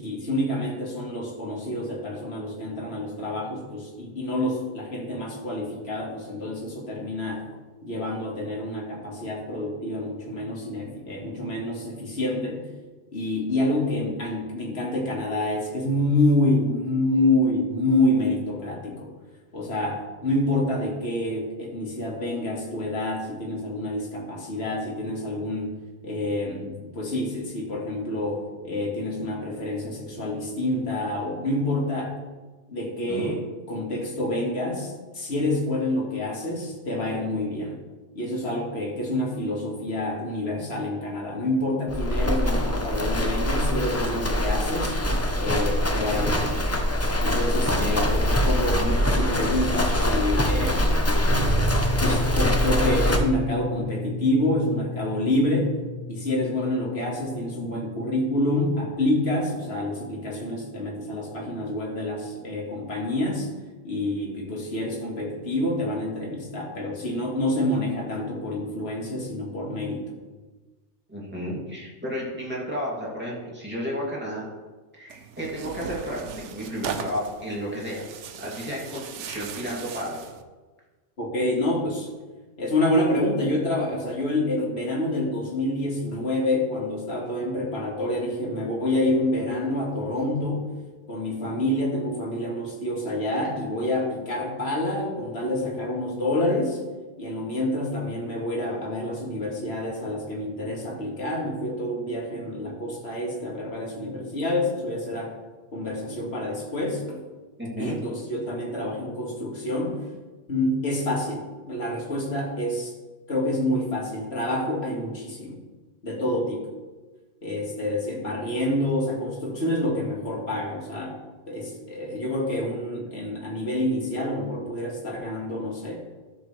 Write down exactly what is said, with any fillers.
Si, si únicamente son los conocidos de personas los que entran a los trabajos, pues, y, y no los, la gente más cualificada, pues entonces eso termina llevando a tener una capacidad productiva mucho menos, eh, mucho menos eficiente. Y, y algo que me encanta de Canadá es que es muy, muy, muy meritocrático. O sea, no importa de qué etnicidad vengas, tu edad, si tienes alguna discapacidad, si tienes algún, eh, pues sí, si, si por ejemplo eh, tienes una preferencia sexual distinta, o no importa de qué contexto vengas, si eres bueno en lo que haces, te va a ir muy bien. Y eso es algo que, que es una filosofía universal en Canadá. No importa quién eres, no importa de dónde vengas, si eres bueno en lo que haces, eh, te va a ir bien. Entonces, eh, es un mercado competitivo, es un mercado libre, y si eres bueno en lo que haces, tienes un buen currículum, aplicas, o sea, las aplicaciones te metes a las páginas web de las eh, compañías, y, y pues si eres competitivo te van a entrevistar, pero si no, no se maneja tanto por influencia, sino por mérito. Uh-huh. Pero el primer trabajo, o sea, por ejemplo, si yo llego a Canadá, ¿qué tengo que hacer para conseguir mi primer trabajo en lo que sea? Así sea en construcción tirando palos. Ok, no, pues es una buena pregunta. Yo he trabajado, o sea, yo el, el verano del dos mil diecinueve, cuando estaba todo en preparatoria, dije, me voy a ir un verano a Toronto con mi familia, tengo familia, unos tíos allá, y voy a picar pala con tal de sacar unos dólares, y en lo mientras también me voy a, a ver las universidades a las que me interesa aplicar. Me fui a todo un viaje en la costa este a ver varias universidades, eso ya será conversación para después. Uh-huh. Y entonces yo también trabajé en construcción. Es fácil. La respuesta es, creo que es muy fácil. Trabajo hay muchísimo, de todo tipo. Este, decir, barriendo, o sea, construcción es lo que mejor paga. O sea, es, eh, yo creo que un, en, a nivel inicial a lo mejor pudieras estar ganando, no sé,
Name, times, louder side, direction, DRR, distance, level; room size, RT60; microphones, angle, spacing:
voice 1, 0.0-7.4 7.8-12.6 13.1-19.1 19.5-25.7 26.0-32.1 32.7-33.4 33.7-37.8 38.2-45.0 45.4-46.5 47.2-48.9 49.2-50.9 51.9-55.8 56.0-63.5 63.8-70.1 81.2-82.1 82.6-90.7 91.1-96.8 97.2-105.3 105.7-107.2 107.8-110.0 110.5-112.9 113.3-115.6 116.0-116.7 117.4-121.2 121.5-126.0, left 1 dB, 60° left, -1 dB, 2.0 m, -27 dB
Livestock farm animals working animals, 41.9-53.2, left 1 dB, 15° left, 0.6 m, -23 dB
sound 1, 51.3-58.9, equal, 35° right, 3.2 m, -33 dB
voice 2, 71.1-74.5 74.9-78.0 78.4-80.2 107.6-108.0, equal, 10° right, -5 dB, 2.5 m, -32 dB
Tearing, 75.1-80.4, right 7 dB, 80° right, 1.0 m, -38 dB
13.5 x 6.7 x 3.3 m, 1.3 s
omnidirectional pair, 1.2 m